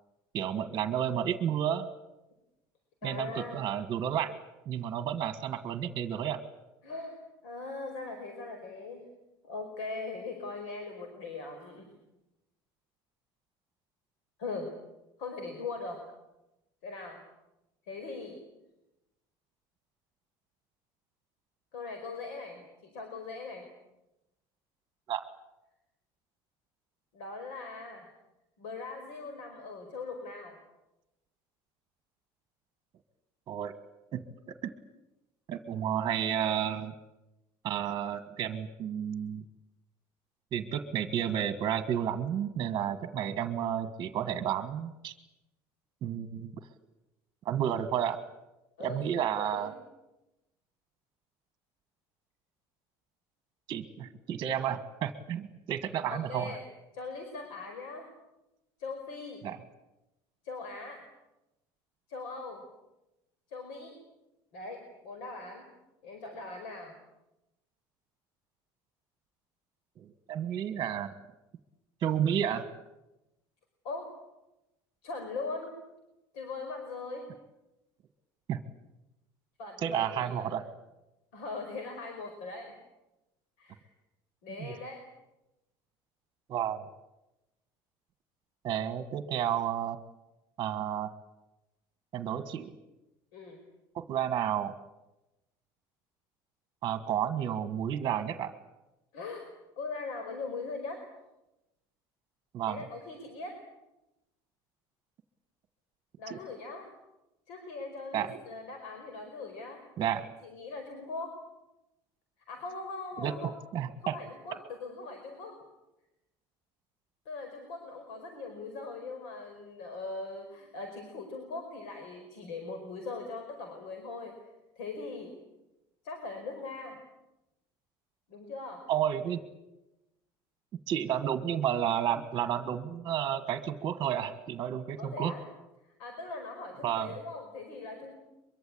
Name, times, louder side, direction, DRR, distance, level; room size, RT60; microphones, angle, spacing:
voice 1, 0.3-1.9 3.0-4.3 4.7-6.4 25.1-25.2 33.5-33.7 34.1-34.2 35.5-36.9 37.6-39.4 40.5-45.1 46.0-46.5 47.4-48.2 48.8-49.7 53.7-56.6 59.4-59.6 70.0-71.1 72.0-72.7 78.5-78.6 79.8-80.6 84.6-84.7 86.5-86.9 88.6-90.0 90.6-91.1 92.1-92.7 93.9-94.7 96.8-98.5 102.5-102.8 106.3-106.4 108.1-108.3 110.0-110.3 113.2-114.1 128.9-129.4 130.9-135.3 136.8-137.1, right 9 dB, 35° right, 10 dB, 1.6 m, -31 dB
voice 2, 3.0-3.6 6.8-7.2 7.4-9.1 9.4-11.9 14.4-14.7 15.2-16.0 16.8-17.2 17.9-18.4 21.7-23.7 27.1-28.1 28.6-30.6 48.8-49.7 56.1-56.6 56.9-58.1 58.8-59.4 60.4-61.0 62.1-62.6 63.5-64.0 64.5-65.7 66.0-67.0 73.8-74.1 75.0-75.7 76.3-77.3 79.6-80.5 81.3-82.8 83.6-83.8 84.4-85.0 93.3-93.6 99.1-99.5 99.8-101.0 102.7-103.5 106.2-106.9 107.5-109.8 110.4-111.4 112.5-113.5 114.0-115.6 117.2-124.3 124.7-125.4 126.0-127.0 128.3-128.9 135.0-135.4 135.8-138.2, left 3 dB, 85° left, 5 dB, 4.9 m, -40 dB
23.5 x 23.5 x 8.6 m, 0.96 s
cardioid pair, 160°, 10 cm